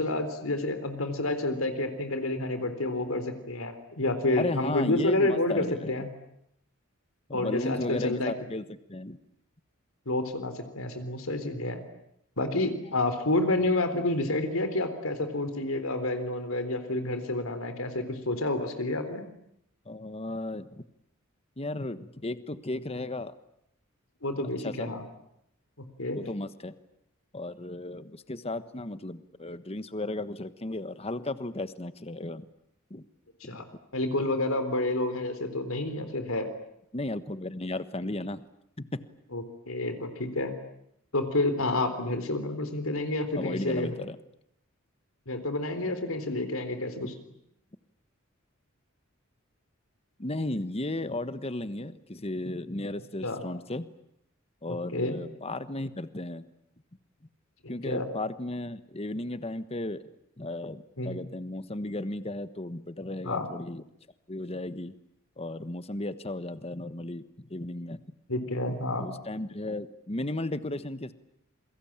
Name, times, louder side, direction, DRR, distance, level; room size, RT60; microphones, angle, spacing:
voice 1, 0.0-6.1 7.3-8.3 10.1-11.8 12.4-19.2 24.2-25.1 25.8-26.2 33.4-33.6 33.9-36.5 39.3-40.6 41.1-43.9 45.3-47.1 53.2-53.4 54.9-55.2 57.6-58.1 61.0-61.2 63.2-63.5 68.3-69.1, left 2 dB, 70° left, 8 dB, 3.9 m, -29 dB
voice 2, 4.4-5.9 7.3-9.2 19.9-20.8 21.6-23.3 24.6-24.9 26.1-26.7 27.3-32.4 32.9-33.0 33.4-33.6 36.9-38.4 38.8-39.0 43.3-44.2 47.0-47.1 50.2-53.8 54.6-56.4 57.7-60.0 60.4-63.8 64.3-64.9 65.4-68.0 68.9-71.1, left 2 dB, 30° left, 13 dB, 1.3 m, -34 dB
28.5 x 23.0 x 8.9 m, 0.77 s
head